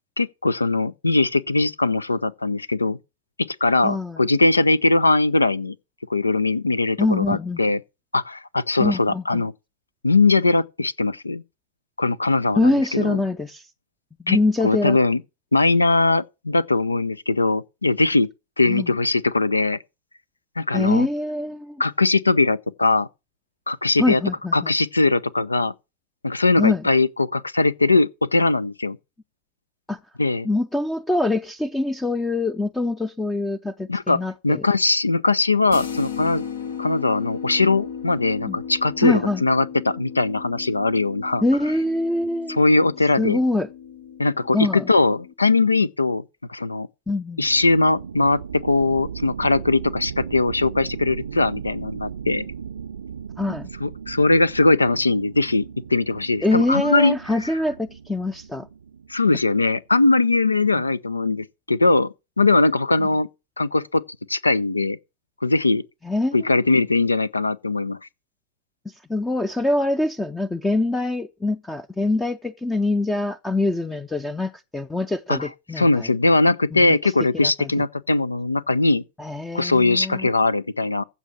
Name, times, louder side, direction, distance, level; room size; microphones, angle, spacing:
voice 1, 0.2-3.0 3.6-5.8 6.1-7.8 8.1-9.5 10.0-11.4 12.0-13.2 14.3-14.4 14.6-15.2 15.5-18.3 18.6-19.8 20.6-21.1 21.8-23.1 23.7-24.2 24.5-25.7 26.2-29.0 30.2-30.5 33.9-36.4 36.8-41.4 42.5-43.4 44.2-46.9 47.4-52.5 53.8-57.2 59.1-63.3 63.6-64.0 64.3-65.0 65.4-65.8 66.3-68.0 75.3-75.5 75.8-79.0 79.5-81.0, left 3 dB, 80° left, 0.6 m, -20 dB
voice 2, 3.8-4.2 7.0-7.6 8.8-9.4 12.6-13.7 14.2-15.0 18.7-18.9 20.7-21.8 24.0-24.7 26.6-26.8 29.9-30.0 30.4-34.7 38.4-38.6 39.0-39.4 41.4-42.6 43.2-43.7 44.5-44.9 47.1-47.5 53.4-53.7 56.4-58.7 63.0-63.1 66.0-66.4 68.9-76.1 76.7-77.8 79.2-80.3, left 2 dB, 5° left, 0.5 m, -24 dB
sound 1, 35.7-45.3, left 8 dB, 65° left, 1.2 m, -36 dB
sound 2, 47.4-59.7, right 7 dB, 70° right, 0.5 m, -37 dB
15.0 x 5.5 x 6.1 m
figure-of-eight pair, 90°, 0 cm